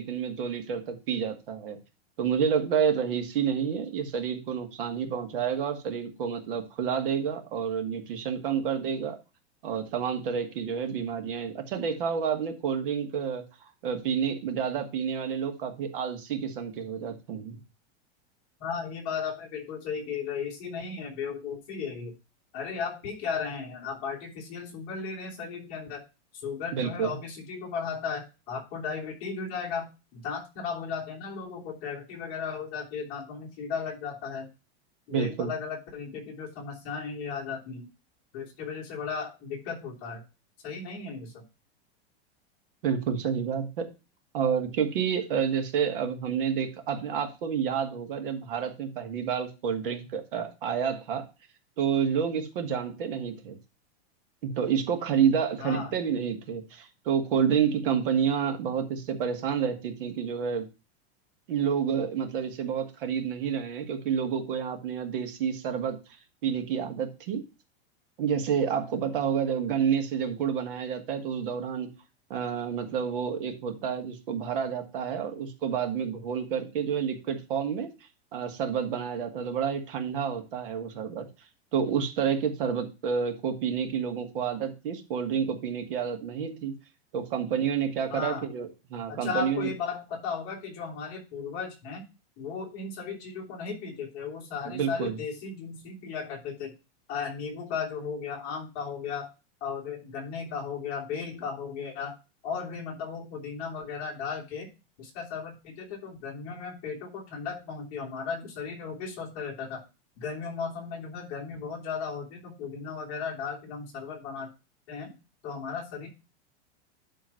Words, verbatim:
दिन में दो लीटर तक पी जाता है। तो मुझे लगता है रहीसी नहीं है, ये शरीर को नुकसान ही पहुंचाएगा और शरीर को मतलब फुला देगा और न्यूट्रिशन कम कर देगा और तमाम तरह की जो है बीमारियां। अच्छा देखा होगा आपने, कोल्ड ड्रिंक अ, पीने ज्यादा पीने वाले लोग काफी आलसी किस्म के हो जाते हैं। हाँ, ये बात आपने बिल्कुल सही कही, रईसी नहीं है, बेवकूफी है ये। अरे आप पी क्या रहे हैं, आप आर्टिफिशियल शुगर ले रहे हैं शरीर के अंदर। शुगर जो है बिल्कुल। ओबेसिटी को बढ़ाता है, आपको डायबिटीज हो जाएगा। दांत खराब हो जाते हैं ना, लोगों को कैविटी वगैरह हो जाती है, दांतों में कीड़ा लग जाता है। ये बिल्कुल। अलग अलग तरीके की जो समस्याएं हैं ये आ जाती हैं, तो इसके वजह से बड़ा दिक्कत होता है। सही नहीं है ये सब। बिल्कुल सही बात है। और क्योंकि अ, जैसे अब हमने देखा, आपने आपको भी याद होगा जब भारत में पहली बार कोल्ड ड्रिंक अ, आया था तो लोग इसको जानते नहीं थे, तो इसको खरीदा खरीदते हाँ, भी नहीं थे। तो कोल्ड ड्रिंक की कंपनियां बहुत इससे परेशान रहती थी कि जो है लोग अ, मतलब इसे बहुत खरीद नहीं रहे हैं, क्योंकि लोगों को यहाँ अपने यहाँ देसी शरबत पीने की आदत थी। जैसे आपको पता होगा जब गन्ने से जब गुड़ बनाया जाता है तो उस दौरान अ, मतलब वो एक होता है जिसको भरा जाता है और उसको बाद में घोल करके जो है लिक्विड फॉर्म में अ, शरबत बनाया जाता है, तो बड़ा ही ठंडा होता है वो शरबत। तो उस तरह के शरबत अ, को पीने की लोगों को आदत थी, इस कोल्ड ड्रिंक को पीने की आदत नहीं थी। तो कंपनियों ने क्या करा कि हाँ। जो, हाँ अच्छा, कंपनियों आपको ने। ये बात पता होगा कि जो हमारे पूर्वज हैं वो इन सभी चीजों को नहीं पीते थे, वो सारे सारे बिल्कुल। देसी जूस ही पिया करते थे। आ, नींबू का जो हो गया, आम का हो गया, और गन्ने का हो गया, बेल का हो गया, और भी मतलब वो पुदीना वगैरह डाल के इसका शरबत पीते थे। तो गर्मियों में पेटों को ठंडक पहुंचती है, हमारा जो शरीर है वो भी स्वस्थ रहता था। गर्मियों मौसम में जो है गर्मी बहुत ज्यादा होती है, तो पुदीना वगैरह डाल के हम शरबत बनाते हैं तो हमारा शरीर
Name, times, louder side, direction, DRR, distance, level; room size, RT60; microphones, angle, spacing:
voice 1, 0.0-1.8 2.2-9.2 9.6-13.4 13.8-17.6 26.7-27.1 35.1-35.5 42.8-43.9 44.3-51.2 51.8-53.6 54.4-60.7 61.5-66.0 66.4-67.4 68.2-71.9 72.3-77.9 78.3-81.3 81.7-86.7 87.1-89.7 94.7-95.2, right 7 dB, 55° right, 5 dB, 2.1 m, -29 dB
voice 2, 18.6-22.1 22.5-26.0 26.4-34.5 35.1-37.9 38.3-40.2 40.6-41.4 55.6-55.9 88.1-88.5 89.1-92.0 92.4-96.7 97.1-99.3 99.6-102.1 102.4-104.7 105.0-109.8 110.2-114.5 114.9-115.2 115.4-116.1, left 5 dB, 35° left, -2 dB, 3.3 m, -35 dB
10.5 x 3.8 x 5.8 m, 0.29 s
supercardioid pair, 175°, 32 cm